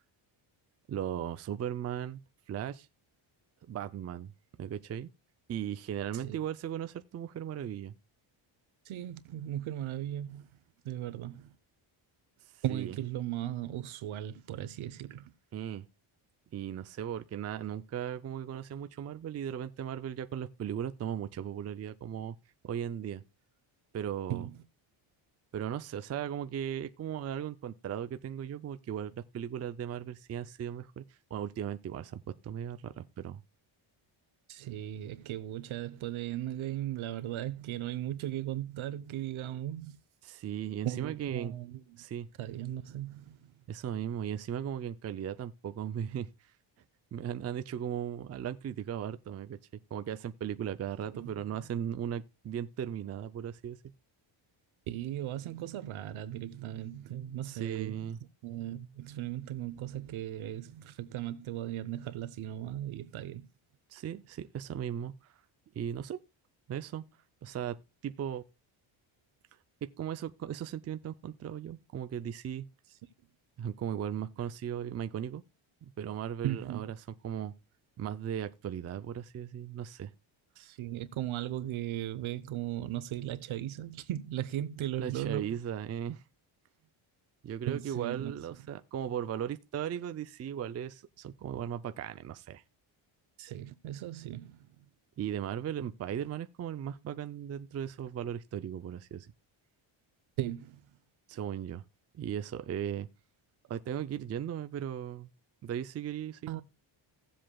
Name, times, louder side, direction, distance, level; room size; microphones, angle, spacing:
voice 1, 0.9-2.2 2.5-2.9 3.7-4.3 4.6-5.1 5.5-7.9 12.5-13.0 15.5-15.8 16.5-22.4 22.6-23.2 23.9-24.5 25.5-31.0 31.3-33.4 40.2-41.5 42.0-42.3 43.7-46.3 47.1-49.6 49.9-53.8 57.4-58.2 63.9-65.1 65.7-66.2 66.7-67.1 67.4-68.4 69.8-72.7 73.6-75.4 75.8-76.9 77.2-77.5 78.0-80.1 85.0-86.2 87.4-92.6 95.2-99.3 101.3-101.8 102.1-103.1 103.7-105.3 105.6-106.6, right 9 dB, 35° right, 0.4 m, -37 dB
voice 2, 8.8-10.5 10.8-11.5 12.6-15.3 24.3-24.6 34.5-40.0 40.8-42.0 42.4-43.5 51.1-51.4 54.9-58.1 58.4-63.5 76.4-76.9 80.6-85.6 87.7-88.3 93.4-94.8 100.4-100.8 106.5-106.6, right 12 dB, 75° right, 0.9 m, -37 dB
17.0 x 7.6 x 2.3 m
cardioid pair, 170°, 49 cm